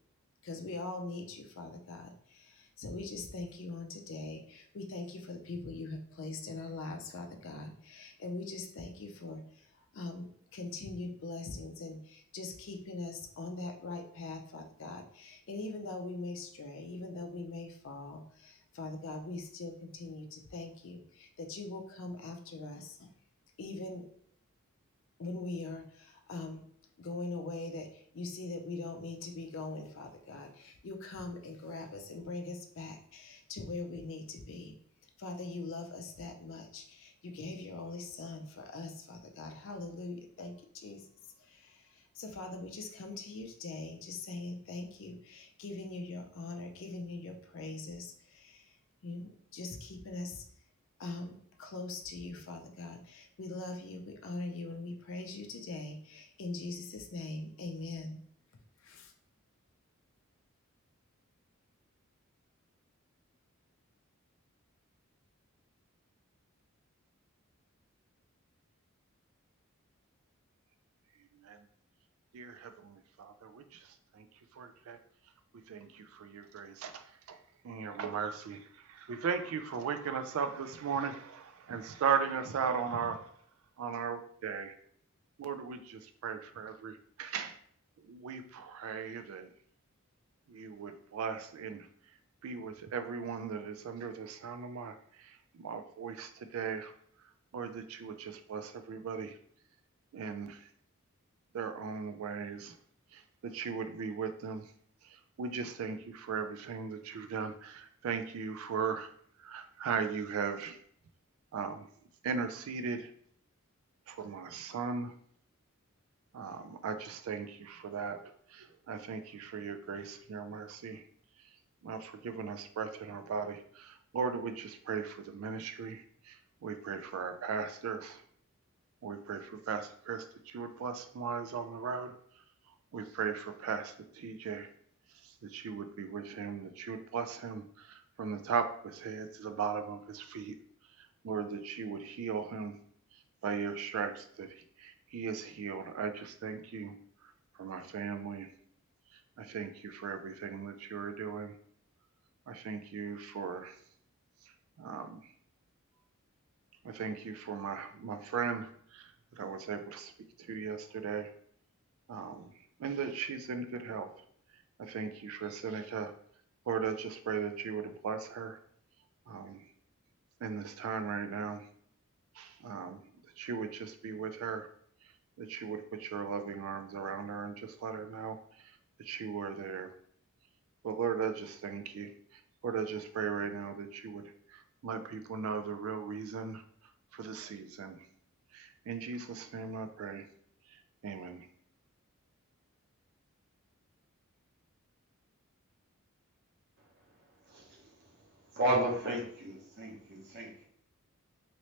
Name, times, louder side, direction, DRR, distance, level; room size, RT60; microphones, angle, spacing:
voice 1, 0.4-9.4 9.9-23.1 23.6-24.1 25.2-26.6 27.0-34.7 35.2-41.0 41.5-48.7 49.0-50.4 51.0-58.2 58.8-59.1, left 3 dB, 60° left, 4 dB, 0.4 m, -42 dB
voice 2, 71.3-71.6 72.3-74.3 74.5-75.0 75.7-83.3 83.8-84.7 85.4-87.6 88.0-89.5 90.5-91.9 92.4-96.9 97.5-99.4 100.1-100.7 101.5-102.8 103.1-104.7 105.0-109.1 109.4-110.8 111.5-111.9 112.2-113.1 114.1-115.1 116.3-121.1 121.8-128.2 129.0-132.2 132.7-134.7 135.2-140.6 141.0-142.8 143.1-147.0 147.5-148.5 149.1-151.6 152.5-153.8 154.4-155.3 156.8-160.1 160.4-161.3 162.1-162.5 162.8-164.1 164.8-166.1 166.7-168.6 169.3-169.7 170.4-171.7 172.3-173.1 173.4-174.7 175.0-175.1 175.4-180.0 180.8-186.6 187.1-188.1 188.5-190.3 190.7-191.5, right 6 dB, 75° right, 9 dB, 0.3 m, -38 dB
voice 3, 197.5-200.6, right 1 dB, 50° right, -1 dB, 0.8 m, -34 dB
2.9 x 2.8 x 3.0 m, 0.64 s
head